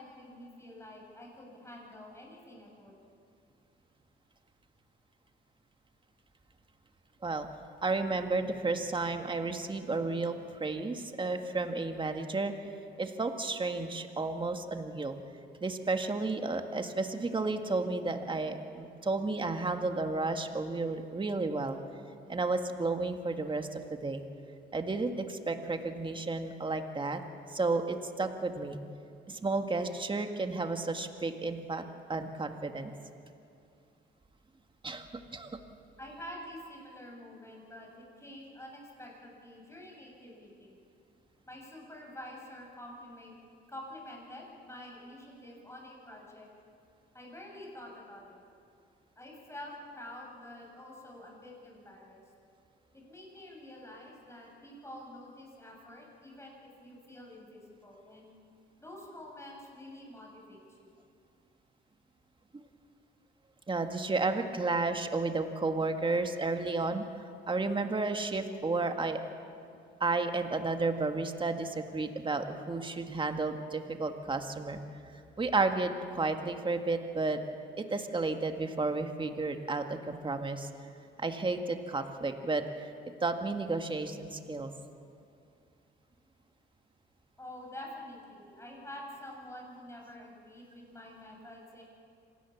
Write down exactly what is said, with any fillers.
made me feel like I could handle anything I could. Well, I remember the first time I received a real praise uh, from a manager. It felt strange, almost unreal. They specially, uh, specifically told me that I told me I handled the rush really, really well, and I was glowing for the rest of the day. I didn't expect recognition like that, so it stuck with me. A small gesture can have a such big impact on confidence. I had a similar moment, but it came unexpectedly during a team meeting. My supervisor compliment, complimented my initiative on a project. I barely thought about it. I felt proud but also a bit embarrassed. It made me realize that people notice effort even if you feel invisible, and those moments really motivate you. Uh, did you ever clash with the coworkers early on? I remember a shift where I, I and another barista disagreed about who should handle difficult customer. We argued quietly for a bit, but it escalated before we figured out a compromise. I hated conflict, but it taught me negotiation skills. Oh, definitely. I had someone who never agreed with my methods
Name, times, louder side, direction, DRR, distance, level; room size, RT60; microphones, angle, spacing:
voice 1, 0.0-3.0 36.0-40.7 41.5-43.3 43.7-46.5 47.1-48.4 49.2-52.2 52.9-58.3 58.8-60.9 87.4-91.8, left 1 dB, 15° left, -1 dB, 7.1 m, -48 dB
voice 2, 7.8-12.5 13.0-15.2 15.6-21.8 22.3-24.2 24.7-27.2 27.5-28.8 29.3-31.8 32.1-32.9 34.8-35.6 62.5-62.6 63.7-67.1 67.5-69.2 70.0-74.8 75.1-77.4 77.8-80.7 81.2-82.9 83.2-84.7, right 3 dB, 25° right, 6 dB, 1.9 m, -32 dB
26.5 x 18.5 x 7.3 m, 2.5 s
cardioid pair, 90°, 20 cm